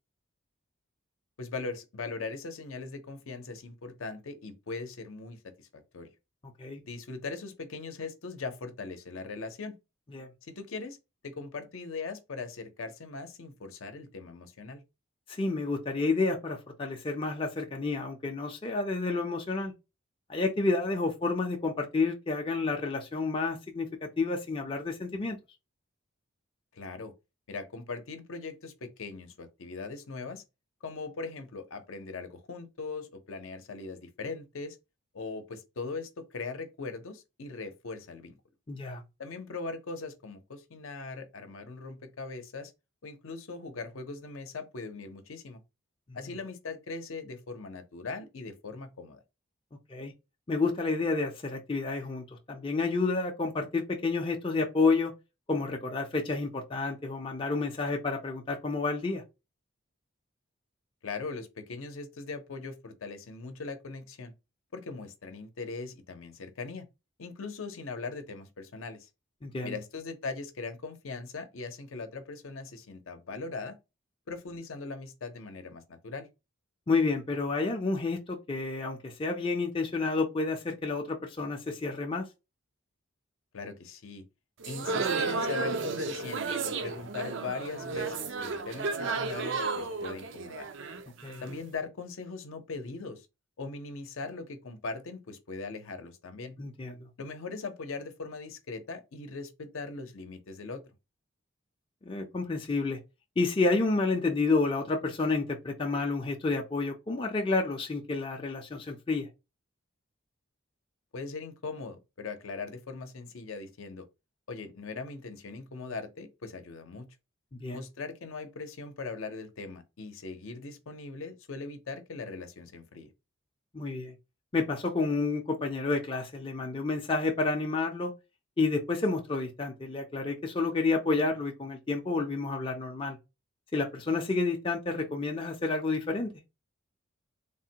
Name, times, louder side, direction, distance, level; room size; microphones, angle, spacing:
voice 1, 1.4-6.1 6.8-9.8 10.5-11.0 11.2-14.8 26.7-27.1 27.5-30.4 30.8-34.8 35.1-38.3 39.2-42.7 43.0-45.6 46.1-49.2 61.0-64.3 64.7-66.9 67.2-69.1 69.6-73.8 74.3-76.3 83.5-84.2 84.7-90.7 91.4-93.3 93.6-96.6 97.2-100.8 111.1-114.1 114.5-117.1 117.7-123.1, left 4 dB, 75° left, 0.6 m, -40 dB
voice 2, 15.3-19.7 20.3-25.4 38.7-39.0 49.9-50.1 50.5-55.1 55.5-59.2 69.4-69.7 76.9-82.2 91.2-91.4 96.6-97.1 102.0-103.0 103.4-109.3 117.6-117.8 123.7-124.1 124.5-128.1 128.6-133.2 133.7-136.3, left 3 dB, 25° left, 0.4 m, -30 dB
sound 1, 84.6-91.6, right 4 dB, 60° right, 0.4 m, -33 dB
3.4 x 2.1 x 2.7 m
head